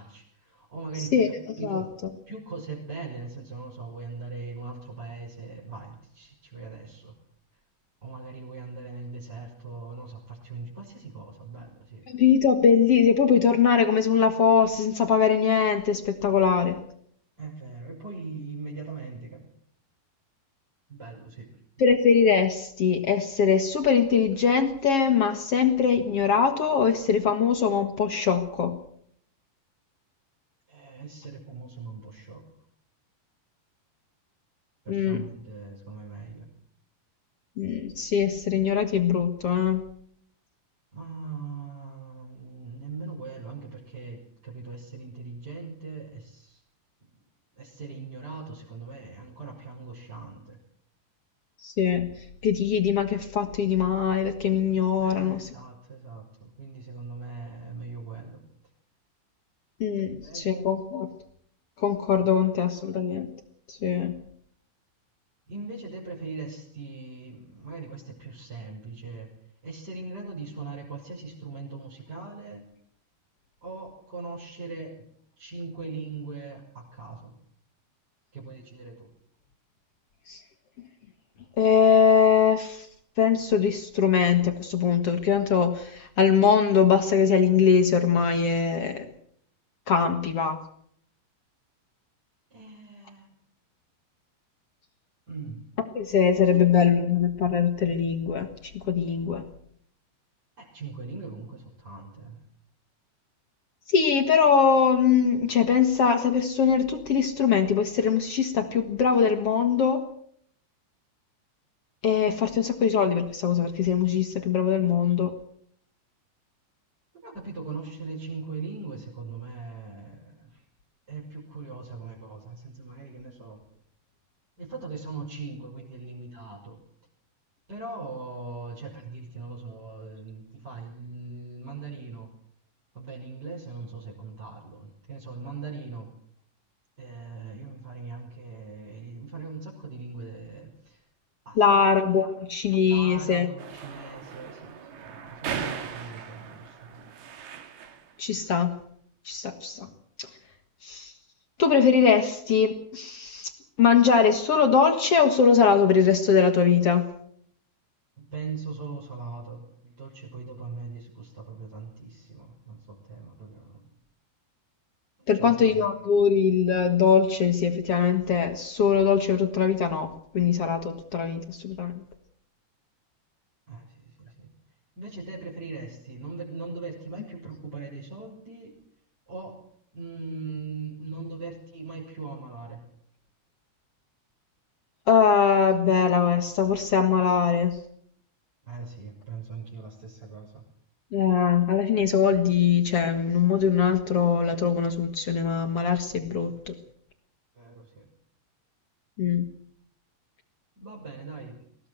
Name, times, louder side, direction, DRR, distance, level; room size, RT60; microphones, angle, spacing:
voice 1, 0.0-1.9 2.3-7.1 8.0-12.1 17.4-19.5 20.9-21.5 30.7-32.4 34.8-36.5 40.9-46.6 47.6-50.6 55.0-58.4 60.1-60.7 62.1-62.7 65.5-69.3 69.6-72.6 73.6-75.0 75.4-77.4 78.3-79.1 92.5-93.3 95.3-95.6 96.3-96.8 100.6-102.4 117.2-120.7 121.1-123.6 124.6-126.8 127.7-132.3 132.9-136.1 137.0-141.0 141.4-142.3 142.8-147.2 158.2-163.9 165.2-165.9 173.7-174.5 175.0-178.7 179.3-179.5 179.9-182.8 188.7-190.6 197.5-198.1 200.8-201.6, right 4 dB, 20° right, -3 dB, 6.1 m, -40 dB
voice 2, 12.1-16.8 21.8-28.8 34.9-35.2 37.6-39.8 51.6-52.1 52.4-55.5 59.8-61.1 61.8-63.3 63.7-64.1 80.3-80.4 81.6-82.9 83.2-89.0 89.9-90.6 95.9-98.5 98.9-99.4 103.9-110.0 112.0-115.3 141.6-143.5 148.2-148.7 149.2-149.9 150.8-151.1 151.6-153.5 153.8-157.1 165.3-172.0 185.1-187.8 191.1-196.7 199.2-199.5, left 7 dB, 65° left, 7 dB, 1.5 m, -22 dB
sound 1, 143.6-148.1, right 7 dB, 65° right, 3.8 m, -38 dB
23.0 x 18.5 x 8.0 m, 0.66 s
omnidirectional pair, 5.2 m